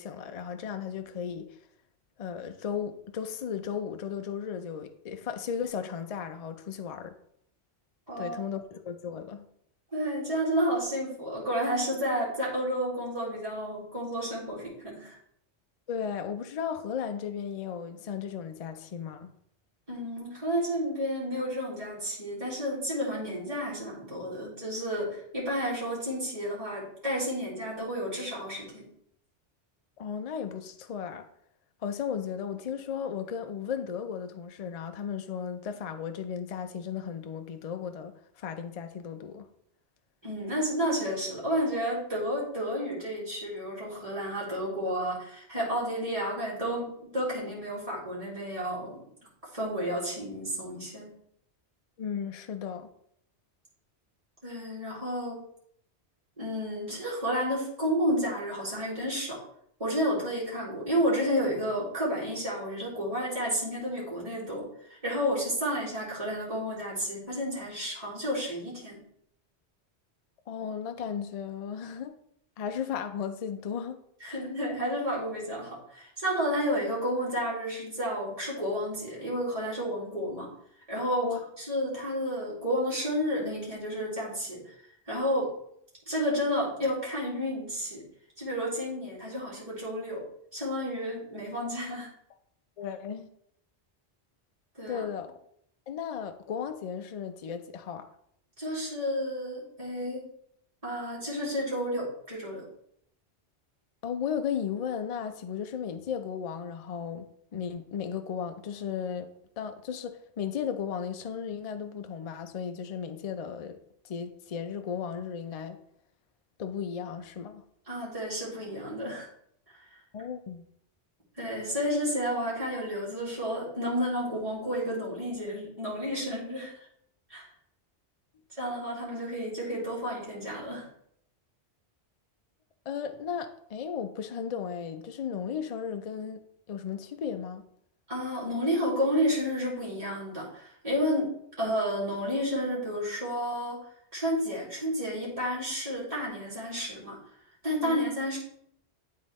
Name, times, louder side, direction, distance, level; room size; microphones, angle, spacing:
voice 1, 0.0-1.6 2.2-7.1 8.2-9.4 15.9-19.3 30.0-31.3 31.8-39.5 52.0-52.9 70.5-72.1 72.6-74.0 74.3-74.4 81.2-81.4 92.8-93.3 94.9-95.3 95.9-98.1 104.0-107.2 107.5-109.3 109.6-113.8 114.0-115.8 116.6-117.6 120.1-120.6 132.9-137.7 147.8-148.1, left 7 dB, 50° left, 0.4 m, -35 dB
voice 2, 9.9-15.2 19.9-28.9 40.2-49.0 49.5-51.1 54.4-55.4 56.4-59.4 59.8-69.0 74.2-80.5 80.9-84.7 85.1-85.5 86.1-88.1 88.4-90.2 90.5-92.1 94.8-95.0 98.6-100.2 100.8-102.6 117.9-119.3 121.4-126.7 127.3-127.5 128.6-130.9 138.1-141.3 141.6-143.8 144.1-147.2 147.6-148.4, equal, 30° right, 2.4 m, -31 dB
9.2 x 3.8 x 3.1 m
omnidirectional pair, 1.2 m